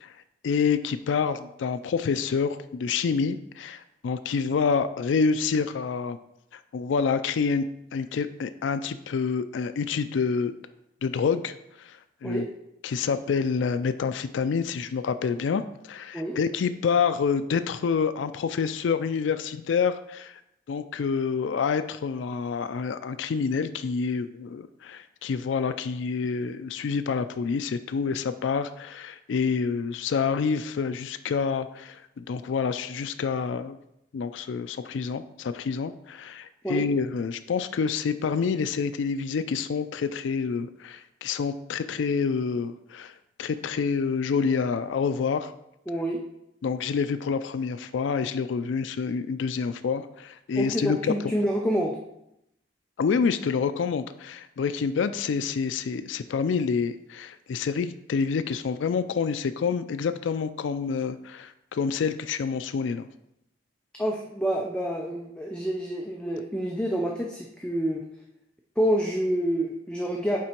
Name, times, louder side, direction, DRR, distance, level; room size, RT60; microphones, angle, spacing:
voice 1, 0.4-6.2 6.5-7.6 7.9-10.5 11.0-12.4 12.8-20.4 20.7-33.8 34.1-45.5 46.6-51.1 53.0-63.1, left 5 dB, 80° left, 11 dB, 0.4 m, -27 dB
voice 2, 45.9-46.2 50.5-52.0 64.0-68.0 68.8-70.4, equal, 5° left, -1 dB, 0.6 m, -27 dB
9.4 x 3.8 x 4.4 m, 0.82 s
head